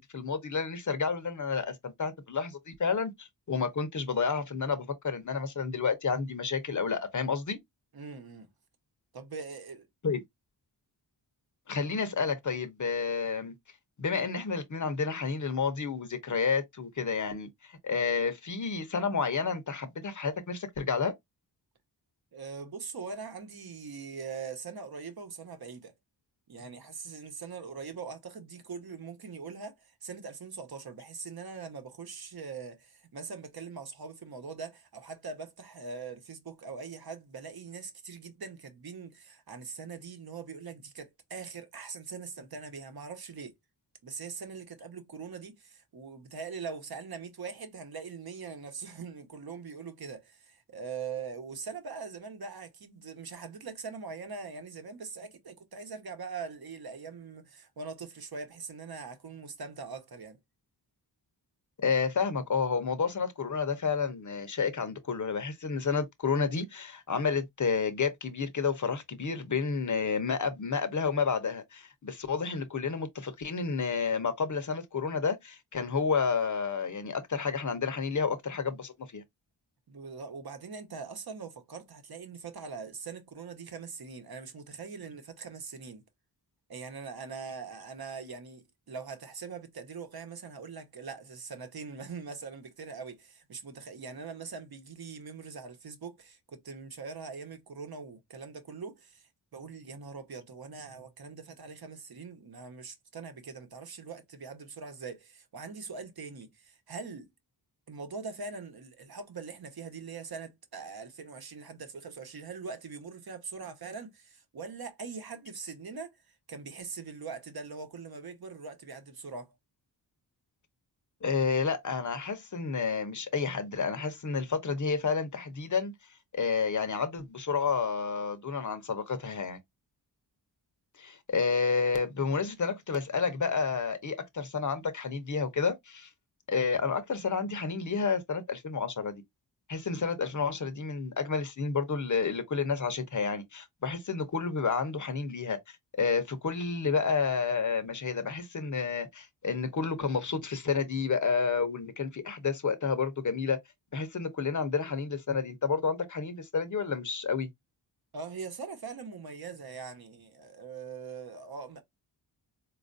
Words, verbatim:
في الماضي اللي انا نفسي ارجع له، لان انا استمتعت باللحظه دي فعلا، وما كنتش بضيعها في ان انا بفكر ان انا مثلا دلوقتي عندي مشاكل او لا. فاهم قصدي؟ امم طب آه، طيب خليني اسالك، طيب آم، بما ان احنا الاتنين عندنا حنين للماضي وذكريات وكده يعني، آه، في سنه معينه انت حبيتها في حياتك نفسك ترجع لها؟ آه، بص هو انا عندي آه، سنة قريبة وسنة بعيدة. يعني حاسس ان السنة القريبة واعتقد دي كل ممكن يقولها سنة ألفين وتسعتاشر. بحس ان انا لما بخش آه، مثلا بتكلم مع صحابي في الموضوع ده، او حتى بفتح آه، الفيسبوك او اي حد، بلاقي ناس كتير جدا كاتبين عن السنة دي ان هو بيقول لك دي كانت اخر احسن سنة استمتعنا بيها. ما اعرفش ليه، بس هي السنة اللي كانت قبل الكورونا دي. وبالتهيألي لو سألنا مية واحد هنلاقي المية نفسهم كلهم بيقولوا كده. آه والسنة بقى زمان بقى أكيد مش هحدد لك سنة معينة يعني زمان، بس أكيد كنت عايز أرجع بقى لإيه لأيام وأنا طفل شوية، بحيث إن أنا أكون مستمتع أكتر يعني. آه، فاهمك. اه هو موضوع سنة كورونا ده فعلا آه، شائك عند كله. انا بحس ان سنة كورونا دي عملت آه، جاب كبير كده وفراغ كبير بين آه، ما قب- ما قبلها وما بعدها. بس واضح ان كلنا متفقين ان آه، ما قبل سنة كورونا ده كان هو آه، يعني اكتر حاجة احنا عندنا حنين ليها واكتر حاجة اتبسطنا فيها. ب- وبعدين أنت أصلا لو فكرت هتلاقي إن فات على سنة كورونا دي خمس سنين. أنا مش متخيل إن فات خمس سنين. يعني انا انا انا يعني لو هتحسبها بالتقدير الواقعي مثلا هقول لك لا سنتين مثلا بكتير قوي. مش متخيل. يعني انا مثلا بيجي لي ميموريز على الفيسبوك كنت مشيرها ايام الكورونا والكلام ده كله، بقول يا نهار ابيض، هو انا هو الكلام ده فات عليه خمس سنين؟ انا مش مقتنع بكده. ما تعرفش الوقت بيعدي بسرعه ازاي. وعندي سؤال تاني، هل الموضوع ده فعلا ال- الحقبه اللي احنا فيها دي اللي هي سنه آه، ألفين وعشرين لحد ألفين وخمسة وعشرين، هل الوقت بيمر فيها بسرعه فعلا، ولا اي حد في سننا كان بيحس بالوقت ده اللي هو كل ما بيكبر الوقت بيعدي بسرعه؟ أه لا، انا حاسس ان مش اي حد، لا انا حاسس ان الفترة دي هي فعلا تحديدا أه يعني عدت بسرعة دونا عن سابقتها يعني. أه بمناسبة إن انا كنت بسألك بقى ايه اكتر سنة عندك حنين ليها وكده، آه، انا اكتر سنه عندي حنين ليها سنه ألفين وعشرة دي. بحس ان سنه ألفين وعشرة دي من اجمل السنين برضو اللي اللي كل الناس عاشتها يعني. بحس ان كله بيبقى عنده حنين ليها آه، في كل بقى مشاهدها. بحس ان ان كله كان مبسوط في السنه دي بقى، وان كان في احداث وقتها برضو جميله. بحس ان كلنا عندنا حنين للسنه دي. انت برضو عندك حنين للسنه دي ولا مش قوي؟ اه هي سنه فعلا مميزه يعني. اه آه،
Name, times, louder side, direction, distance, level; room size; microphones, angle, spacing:
voice 1, 0.0-7.6 10.0-10.2 11.7-13.5 14.0-21.1 61.8-79.2 121.2-125.9 126.3-129.6 131.0-136.1 136.5-139.2 139.7-153.6 153.9-157.5, left 5 dB, 45° left, 0.7 m, -30 dB
voice 2, 7.9-8.5 9.1-9.9 22.3-26.0 26.5-43.5 44.0-60.4 79.9-86.0 86.7-107.3 107.9-119.5 158.1-161.8, right 5 dB, 55° right, 0.9 m, -42 dB
4.3 x 2.4 x 2.5 m
wide cardioid pair, 100°, 44 cm